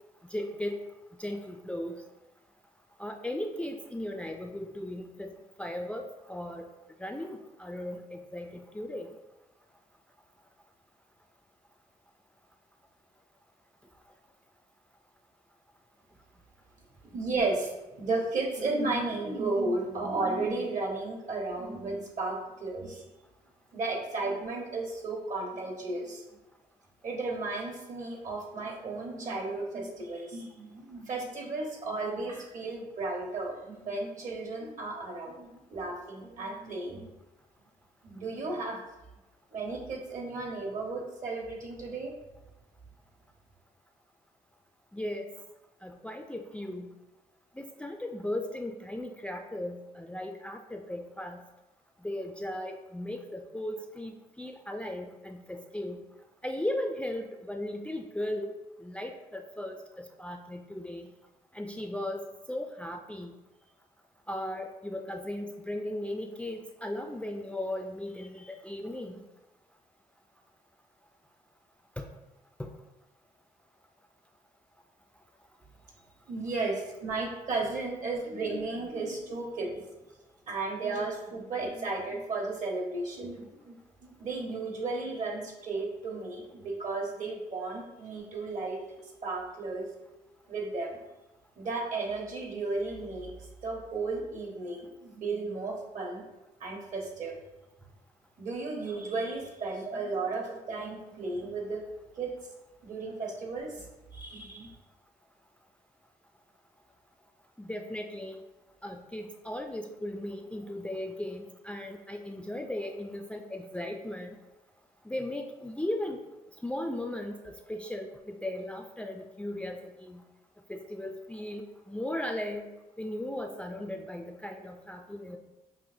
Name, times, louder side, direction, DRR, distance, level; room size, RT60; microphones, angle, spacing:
voice 1, 0.2-0.9 1.2-2.0 3.0-6.7 7.0-9.2 38.3-38.5 44.9-45.3 45.8-47.0 47.5-51.4 52.0-56.0 56.4-58.5 58.8-61.1 61.5-63.3 64.3-69.2 72.0-72.1 72.6-72.7 107.6-108.4 108.8-114.4 115.0-116.2 116.6-120.2 120.7-125.4, left 1 dB, 5° left, 4 dB, 0.3 m, -37 dB
voice 2, 17.1-23.0 23.7-26.2 27.0-37.1 38.0-38.8 39.5-42.1 76.3-79.8 80.5-88.8 89.2-89.9 90.5-91.0 91.6-93.3 93.6-96.2 96.6-97.3 98.4-101.8 102.2-102.3 102.8-103.9 104.1-104.8, right 3 dB, 55° right, 0 dB, 1.2 m, -34 dB
5.6 x 2.5 x 2.7 m, 1.0 s
supercardioid pair, 65°, 15 cm